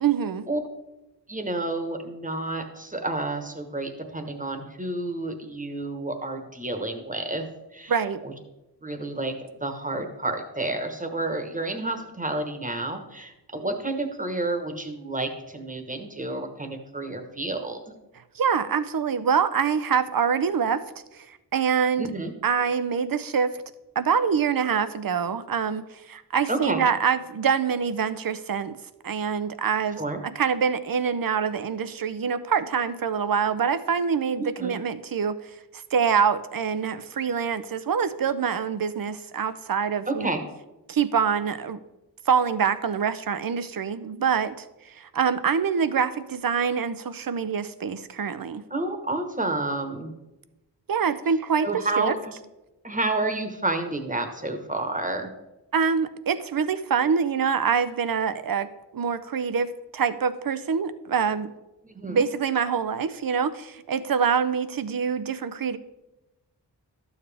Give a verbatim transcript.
Mhm. or, you know, not uh, so great depending on who you are dealing with, Right. which is really like the hard part there. So we're you're in hospitality now. Uh, What kind of career would you like to move into, or what kind of career field? Yeah, absolutely. Well, I have already left and Hmm. I made the shift about a year and a half ago. Um, I say Okay, that I've done many ventures since, and I've sure. I kind of been in and out of the industry, you know, part time for a little while, but I finally made the Hmm. commitment to stay out and freelance as well as build my own business outside of, you know, Okay. keep on uh, falling back on the restaurant industry. But um, I'm in the graphic design and social media space currently. Oh, awesome. Yeah, it's been quite So the how shift. how are you finding that so far? Um, it's really fun. You know, I've been a, a more creative type of person, um, Hmm. basically my whole life. You know, it's allowed me to do different creative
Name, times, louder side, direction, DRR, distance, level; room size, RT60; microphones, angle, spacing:
voice 1, 0.0-0.5 7.9-8.2 18.3-20.8 21.1-22.1 22.4-23.6 24.0-28.8 29.0-30.0 30.4-40.3 40.9-41.8 42.3-48.6 50.9-51.7 52.0-52.1 55.7-61.5 62.1-65.8, right 6 dB, 55° right, 14 dB, 0.6 m, -25 dB
voice 2, 1.3-7.5 7.7-7.9 8.2-8.3 8.8-17.8 22.0-22.3 26.5-26.8 30.0-30.2 34.4-34.8 40.1-40.4 48.7-50.1 51.6-52.3 52.8-55.3 61.8-62.2, right 2 dB, 20° right, 6 dB, 1.2 m, -30 dB
12.0 x 7.2 x 3.4 m, 1.0 s
wide cardioid pair, 60°, 42 cm